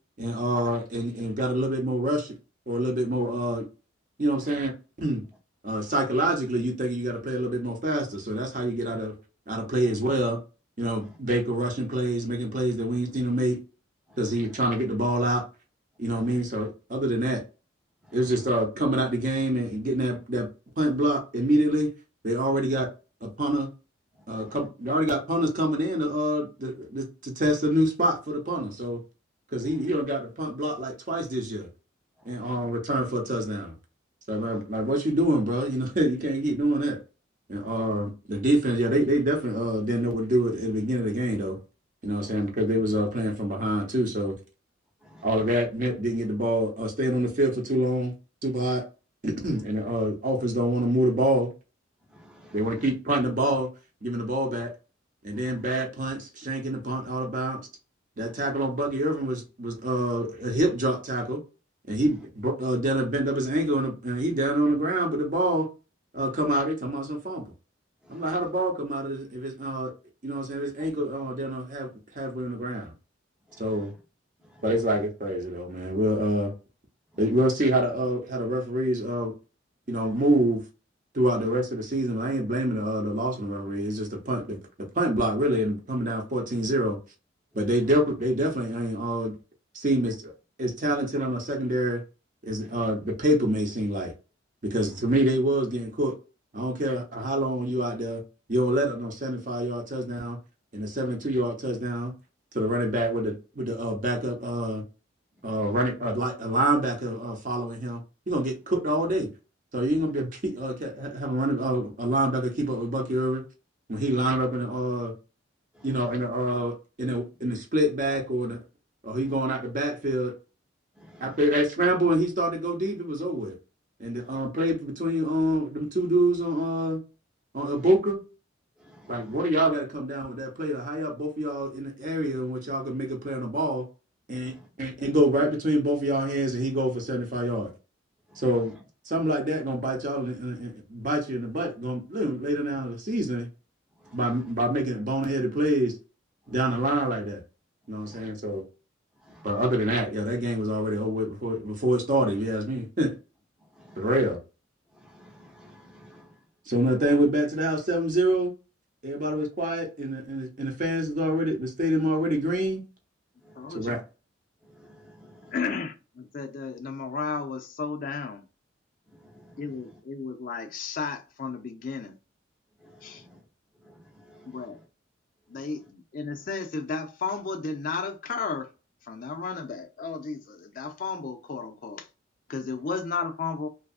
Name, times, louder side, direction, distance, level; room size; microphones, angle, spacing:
voice 1, 0.2-2.3 2.7-3.7 4.2-5.2 5.6-9.1 9.5-10.4 10.8-13.6 14.2-15.4 16.0-17.4 18.1-20.5 20.8-21.9 22.2-22.9 23.2-23.7 24.3-29.0 29.5-31.7 32.3-33.7 34.3-37.0 37.5-41.6 42.0-44.3 45.2-48.1 48.4-48.8 49.2-51.5 52.5-53.7 54.0-54.7 55.2-57.6 58.2-61.4 61.9-65.7 66.1-67.5 68.1-69.9 70.2-71.9 72.1-72.9 73.6-73.9 74.6-76.5 77.2-79.3 79.9-80.6 81.1-84.6 85.0-87.0 87.5-89.4 89.7-90.3 90.6-92.0 92.4-94.1 94.6-96.1 96.5-98.2 98.5-100.4 100.7-102.1 102.5-104.8 105.4-109.3 109.7-113.4 113.9-115.1 115.8-118.6 119.0-120.3 121.2-123.5 124.0-127.0 127.5-128.2 129.1-133.9 134.3-137.7 138.4-138.7 139.1-143.5 144.1-146.0 146.5-147.4 147.9-148.6 149.4-153.1 154.0-154.4 156.7-158.5 159.0-162.8 163.7-164.0, right 1 dB, 45° right, 0.8 m, -26 dB
voice 2, 52.1-52.6 68.1-68.2 73.5-73.6 92.6-92.8 105.4-105.5 121.0-121.4 124.2-124.3 128.8-129.1 134.5-134.6 144.0-144.2 148.0-148.3 149.2-149.5 153.8-154.1 155.0-156.3 163.4-163.5 164.8-165.5 169.2-169.6 172.8-173.4 173.8-174.0 174.3-174.8, equal, 5° right, 0.5 m, -53 dB
voice 3, 163.6-164.0 165.5-168.4 169.6-172.2 173.0-173.2 174.5-174.8 175.5-178.7 179.1-182.1 182.5-183.7, left 5 dB, 45° left, 0.4 m, -33 dB
2.7 x 2.4 x 2.4 m
head